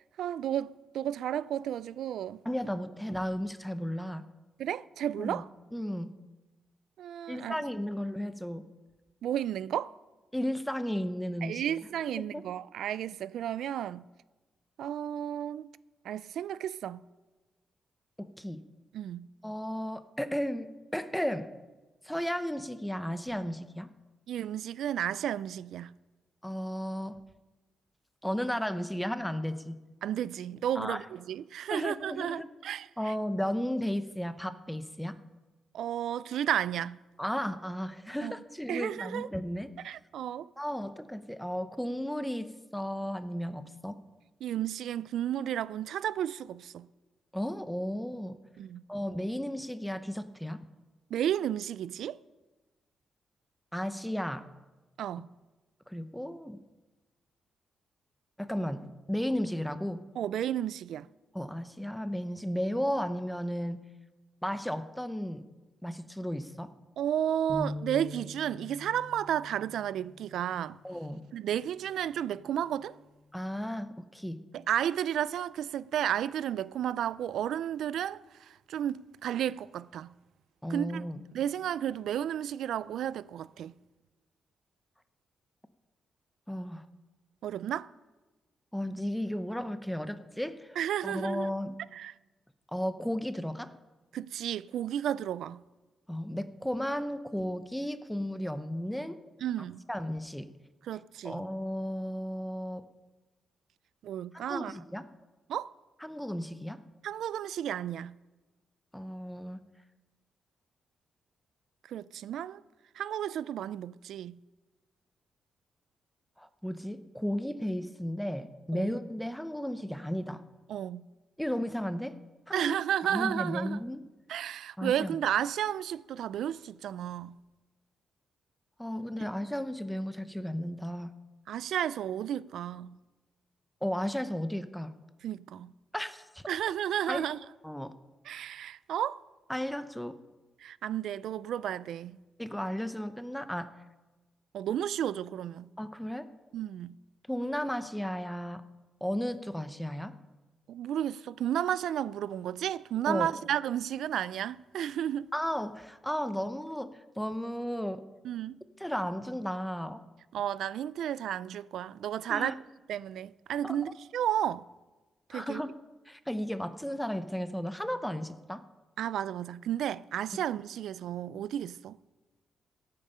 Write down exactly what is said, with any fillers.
아, 너, 너가 잘할 것 같아가지고. 아니야, 나 못해. 나 음식 잘 몰라. 그래? 잘 응. 몰라? 응. 음, 일상에 있는 알았어. 걸로 해줘. 뭐 있는 거? 일상에 있는 아, 음식. 일상에 있는 거. 알겠어. 그러면, 어, 알았어. 생각했어. 오케이. 응. 어, 서양 음식이야? 아시아 음식이야? 이 음식은 아시아 음식이야. 어, 어느 나라 음식이야? 하면 안 되지. 안 되지. 너 물어봐야지. 어, 면 베이스야? 밥 베이스야? 어, 둘 다 아니야. 아, 아, 어, 질문 잘못됐네. 어. 어, 어떡하지? 어, 국물이 있어? 아니면 없어? 이 음식엔 국물이라고는 찾아볼 수가 없어. 어, 오. 음. 어, 메인 음식이야? 디저트야? 메인 음식이지? 아시아. 어. 그리고, 잠깐만. 메인 음식이라고? 어, 메인 음식이야. 어, 아시아 메인 음식. 매워? 아니면은 맛이 어떤 맛이 주로 있어? 어, 내 기준, 이게 사람마다 다르잖아, 맵기가. 어. 근데 내 기준은 좀 매콤하거든? 아, 오케이. 근데 아이들이라 생각했을 때 아이들은 매콤하다고 어른들은 좀 갈릴 것 같아. 근데 어, 내 생각엔 그래도 매운 음식이라고 해야 될 것 같아. 어, 어렵나? 어, 이게, 이게 뭐라고 이렇게 어렵지? 어, 어, 고기 들어가? 그치, 고기가 들어가. 어, 매콤한 고기, 국물이 없는 응, 아시아 음식. 그렇지. 어, 한국 뭘까? 음식이야? 어? 한국 음식이야? 한국 음식이 아니야. 어, 그렇지만 한국에서도 많이 먹지. 뭐지? 고기 베이스인데 어, 매운데 한국 음식이 아니다. 어. 이거 너무 이상한데? 한국 음식이 아닌데 매운 왜? 아시아 근데 음식. 아시아 음식도 다 매울 수 있잖아. 어, 근데 아시아 음식 매운 거 잘 기억이 안 난다. 아시아에서 어딜까? 어, 아시아에서 어디일까? 그니까. 알, 어, 어? 알려줘. 안 돼. 너가 물어봐야 돼. 이거 알려주면 끝나? 아, 어, 너무 쉬워져, 그러면. 아, 그래? 음. 동남아시아야? 어느 쪽 아시아야? 어, 모르겠어. 동남아시아냐고 물어본 거지? 어. 동남아시아 음식은 아니야. 아, 아, 너무, 너무 음. 힌트를 안 준다. 어, 나는 힌트를 잘 안 줄 거야. 너가 잘하기 때문에. 아니, 근데 쉬워. 되게. 그러니까 이게 맞추는 사람 입장에서는 하나도 안 쉽다? 아, 맞아, 맞아. 근데 아시아 음식에서 어디겠어?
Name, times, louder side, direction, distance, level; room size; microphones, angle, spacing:
voice 1, 0.0-2.4 4.6-5.5 7.0-7.6 9.2-10.0 11.4-14.0 14.8-15.7 16.0-17.0 18.9-19.3 24.3-25.9 30.0-32.9 35.7-37.0 38.2-38.3 38.7-39.3 39.8-40.5 44.4-46.9 48.6-48.8 51.1-52.2 55.0-55.3 60.2-61.1 67.0-70.8 71.3-73.0 74.5-80.1 80.7-81.0 81.3-83.7 87.4-87.9 90.8-91.5 91.9-92.1 94.1-95.6 99.4-99.8 100.8-101.5 104.0-104.7 105.5-105.7 107.0-108.2 111.9-112.6 113.0-114.4 118.7-118.9 120.7-121.1 122.5-123.8 124.3-127.4 131.5-133.0 135.2-135.7 136.5-137.4 138.2-139.2 140.6-142.2 144.5-145.7 146.5-147.0 150.7-155.3 158.2-158.6 160.3-162.6 162.9-164.7 165.3-165.6 169.0-172.0, right 10 dB, 85° right, 0.3 m, -33 dB
voice 2, 2.4-4.3 5.2-5.4 5.7-6.1 7.3-8.7 10.3-11.6 12.1-12.4 18.2-18.6 19.4-21.5 22.0-23.9 26.4-27.2 28.2-29.7 30.8-31.0 31.7-32.5 33.0-35.2 37.2-39.7 40.6-44.0 47.3-48.4 48.9-50.6 53.7-54.5 55.9-56.6 58.4-60.1 61.3-63.9 64.4-65.5 65.8-66.7 70.8-71.2 73.3-74.4 80.6-81.2 86.5-86.8 88.7-90.8 91.0-91.8 92.7-93.7 96.1-99.2 99.9-100.5 101.2-102.8 104.5-105.0 106.0-106.8 108.9-109.6 116.4-120.4 121.4-122.2 122.5-122.8 123.1-124.0 124.8-125.2 128.8-131.2 133.8-134.9 135.9-136.4 137.1-137.3 137.6-137.9 139.5-140.1 142.4-143.7 145.8-146.3 147.3-148.6 149.0-150.1 153.1-153.3 155.3-158.0 158.8-160.0 162.3-162.5 163.6-163.8 165.3-165.7 166.1-168.6, equal, 5° left, 0.7 m, -34 dB
sound 1, 67.5-73.7, left 1 dB, 40° right, 1.8 m, -45 dB
17.0 x 8.7 x 5.6 m
cardioid pair, 130°, 0 cm